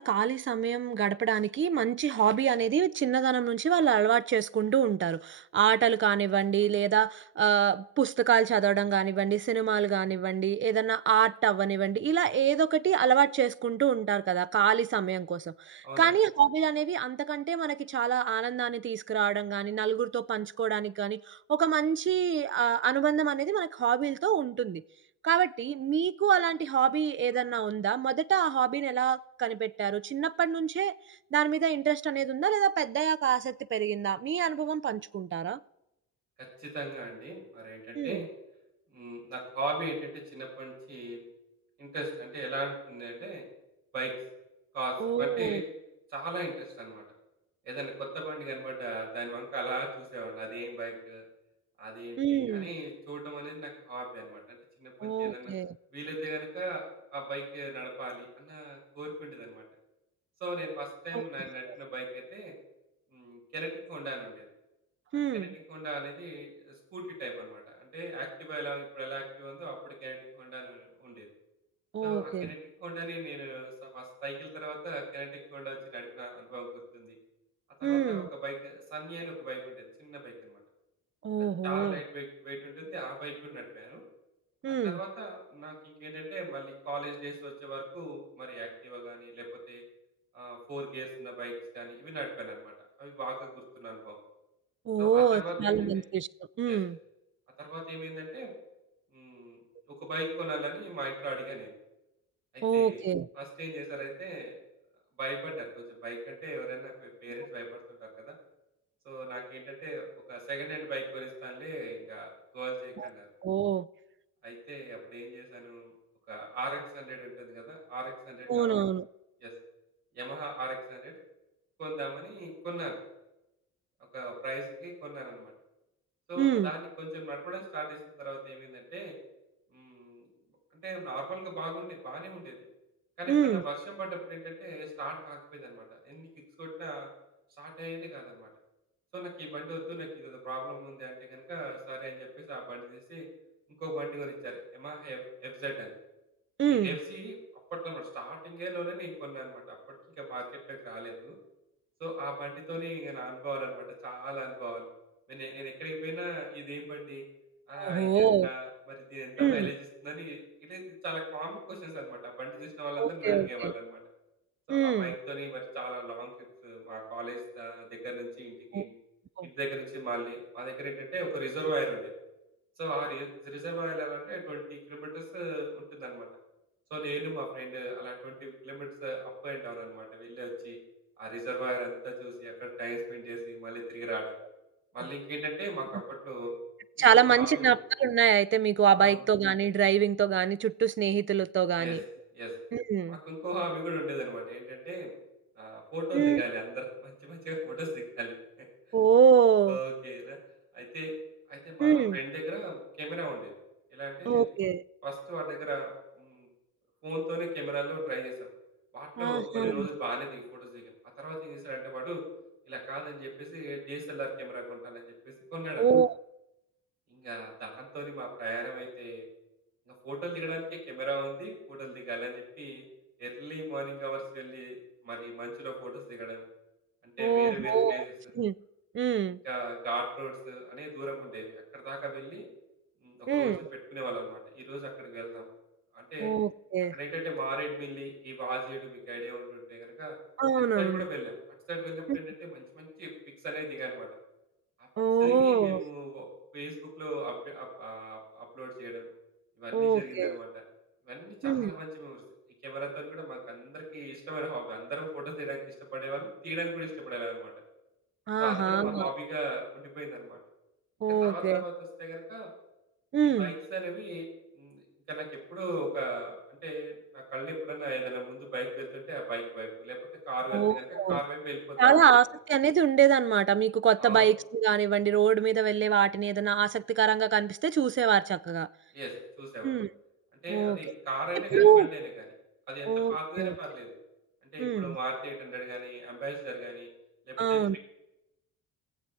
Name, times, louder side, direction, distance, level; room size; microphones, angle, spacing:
voice 1, 0.0-24.8 25.2-31.0 31.3-35.6 38.0-38.2 45.0-45.6 52.2-52.7 55.0-55.7 61.1-61.2 65.1-65.5 71.9-72.5 77.8-78.3 81.2-82.0 84.6-85.0 94.9-96.3 96.6-97.0 102.6-103.3 113.0-113.1 113.4-113.9 118.5-119.1 126.4-126.7 133.3-133.6 146.6-147.0 157.8-158.5 159.4-159.7 163.0-163.7 164.7-165.1 168.7-168.9 169.4-169.5 187.0-192.0 192.7-193.2 196.1-196.4 198.9-199.8 201.8-202.2 204.3-204.8 209.2-209.9 215.8-216.1 227.2-228.0 228.4-228.5 228.9-229.4 233.3-233.6 236.2-236.9 240.4-241.0 242.1-242.2 245.0-245.8 249.7-250.4 251.4-251.8 258.3-259.1 261.0-261.6 263.1-263.5 270.5-271.2 271.8-278.7 279.6-279.9 280.5-280.8 281.5-281.9 282.9-283.5 284.6-285.0 287.4-287.8, right 9 dB, 30° right, 0.4 m, -25 dB
voice 2, 15.8-16.1 36.4-38.3 38.9-41.2 41.8-43.4 43.9-44.1 44.7-45.6 46.1-47.0 47.6-51.2 51.8-55.5 55.9-56.8 57.1-59.6 60.4-62.5 63.1-64.5 65.3-71.3 72.0-77.2 77.8-80.6 81.4-84.0 84.7-89.8 90.3-92.7 93.0-94.2 95.0-96.0 96.7-96.8 97.6-98.5 99.1-99.6 100.0-101.7 102.5-103.0 103.3-104.5 105.2-108.3 109.0-113.3 114.4-115.9 116.3-118.9 119.4-119.5 120.1-121.1 121.8-123.0 124.1-125.5 126.3-129.1 129.7-130.2 130.8-132.6 133.2-136.3 136.6-137.1 137.6-138.5 139.1-143.3 143.8-145.9 146.6-147.3 147.7-149.8 150.2-151.3 152.0-154.8 155.3-157.2 157.7-164.0 164.7-166.3 166.6-168.9 169.4-172.1 172.8-176.3 176.9-180.8 181.2-184.3 184.9-186.5 187.1-187.7 188.9-189.2 191.8-192.0 192.3-192.5 193.1-195.1 195.6-198.6 199.6-200.4 200.7-201.1 201.5-203.5 203.9-204.4 205.0-206.5 207.0-208.3 208.9-212.2 212.6-216.0 217.1-219.2 219.8-222.8 223.2-226.4 227.0-228.1 229.3-232.5 233.0-233.6 233.9-235.4 235.9-236.3 236.9-240.1 240.7-241.3 241.7-243.1 243.4-244.1 244.8-244.9 245.2-246.3 246.5-249.1 249.6-250.5 251.0-252.2 252.6-257.5 258.4-260.4 261.2-261.7 262.0-262.5 263.2-264.3 264.5-270.0 270.3-272.1 274.0-274.2 278.9-279.8 280.4-282.2 282.7-283.9 284.5-286.9 287.3-287.8, right 2 dB, 90° right, 5.1 m, -38 dB
18.5 x 8.1 x 4.6 m
hypercardioid pair, 45°, 43 cm